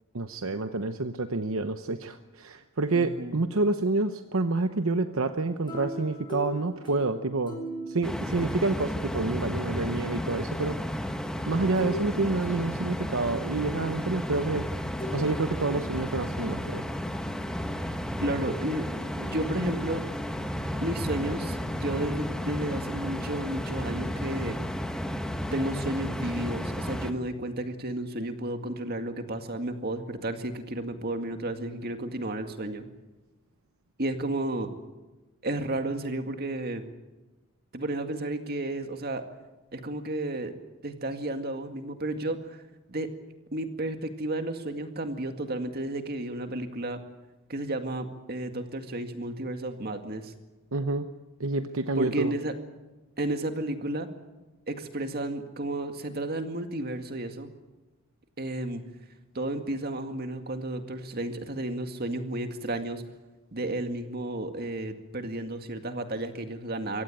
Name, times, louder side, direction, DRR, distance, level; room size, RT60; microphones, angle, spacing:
voice 1, 0.1-7.6 7.9-11.0 11.5-14.7 15.1-16.8 50.7-51.1 51.4-52.3, right 3 dB, 70° right, 9 dB, 0.9 m, -28 dB
voice 2, 3.0-3.4 18.2-20.0 20.8-24.6 25.5-32.9 34.0-34.7 35.4-36.8 37.7-39.2 39.7-40.6 40.8-42.6 42.9-43.1 43.5-47.0 47.5-50.3 52.0-52.5 53.2-54.1 54.7-57.5 58.4-58.8 59.3-63.0 63.5-67.0, right 1 dB, 45° right, 6 dB, 2.0 m, -32 dB
sound 1, 5.7-9.3 10.6-10.8 11.8-12.1 12.4-13.2 15.0-15.1, equal, 25° left, 7.1 m, -39 dB
sound 2, 8.0-27.1, equal, 5° left, 1.4 m, -33 dB
24.0 x 17.0 x 9.1 m, 1.1 s
head